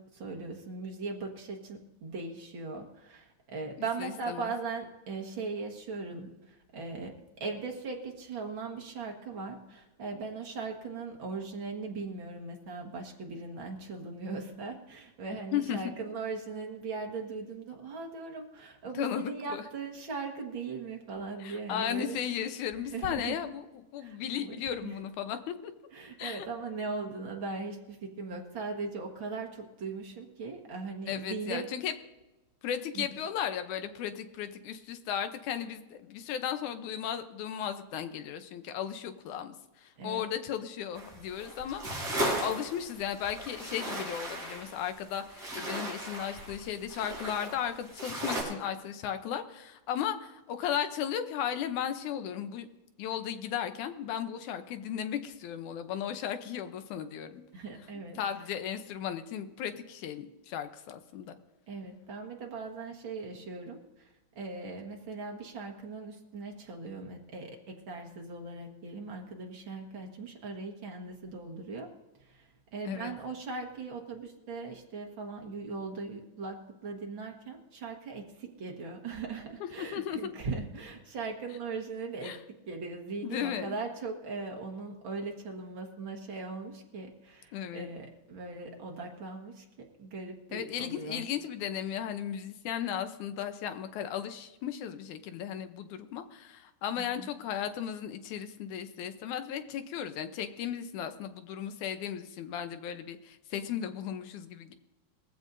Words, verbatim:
söylüyorsun. Müziğe bakış açın değişiyor. Ee, ben mesela bazen e, şey yaşıyorum. Ee, evde sürekli çalınan bir şarkı var. Ee, ben o şarkının orijinalini bilmiyorum. Mesela başka birinden çalınıyorsa ve hani şarkının orijinalini bir yerde duyduğumda aa diyorum bu senin yaptığın şarkı değil mi falan diye. Aynı şeyi yaşıyorum. Bir saniye ya bu, bu bili, biliyorum bunu falan. Evet ama ne olduğuna dair hiçbir fikrim yok. Sadece o kadar çok duymuşum ki hani evet dinle... ya çünkü hep pratik yapıyorlar ya böyle pratik pratik üst üste artık hani biz bir süreden sonra duymaz, duymazlıktan geliyoruz çünkü alışıyor kulağımız. Evet. O orada çalışıyor diyoruz ama alışmışız yani belki şey bile olabilir mesela arkada benim eşimin açtığı şeyde şarkılarda arkada çalışmak için açtığı şarkılar ama o kadar çalıyor ki haliyle ben şey oluyorum bu yolda giderken ben bu şarkıyı dinlemek istiyorum oluyor. Bana o şarkıyı yollasana diyorum. Evet. Sadece enstrüman için pratik şey şarkısı aslında. Evet, ben bir de bazen şey yaşıyorum. Ee, mesela bir şarkının üstüne çalıyor e, egzersiz olarak diyelim. Arkada bir şarkı açmış, arayı kendisi dolduruyor. Ee, evet. Ben o şarkıyı otobüste işte falan yolda kulaklıkla dinlerken şarkı eksik geliyor. Şarkının orijinali eksik geliyor. Zihnim o kadar çok e, onun öyle çalınmasına şey olmuş ki. Evet. E, böyle odaklanmış ki garip. Evet ilginç, ilginç bir deneyim ya hani müzisyenle aslında şey yapmak hani alışmışız bir şekilde hani bu duruma. Ama yani çok hayatımızın içerisinde ister istemez ve çekiyoruz yani çektiğimiz için aslında bu durumu sevdiğimiz için bence böyle bir seçimde bulunmuşuz gibi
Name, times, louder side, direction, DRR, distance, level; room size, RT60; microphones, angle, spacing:
voice 1, 0.0-22.2 22.9-23.4 24.0-25.0 25.9-31.7 32.9-33.1 40.0-40.2 57.5-58.2 61.7-71.9 72.2-76.6 76.8-82.4 82.7-91.3 97.0-97.3, right 4 dB, 50° right, 2 dB, 2.0 m, -39 dB
voice 2, 4.0-4.5 15.5-15.8 19.0-19.6 21.4-23.7 23.9-25.7 26.2-26.5 31.1-31.9 32.6-52.7 53.0-57.4 58.2-61.4 72.9-73.1 79.6-80.3 82.2-82.4 83.2-83.7 87.5-87.9 90.5-104.7, left 9 dB, 90° left, 9 dB, 2.4 m, -35 dB
sound 1, 40.9-48.4, right 1 dB, 20° right, 5.4 m, -36 dB
21.5 x 14.5 x 2.7 m, 1.1 s
omnidirectional pair, 3.4 m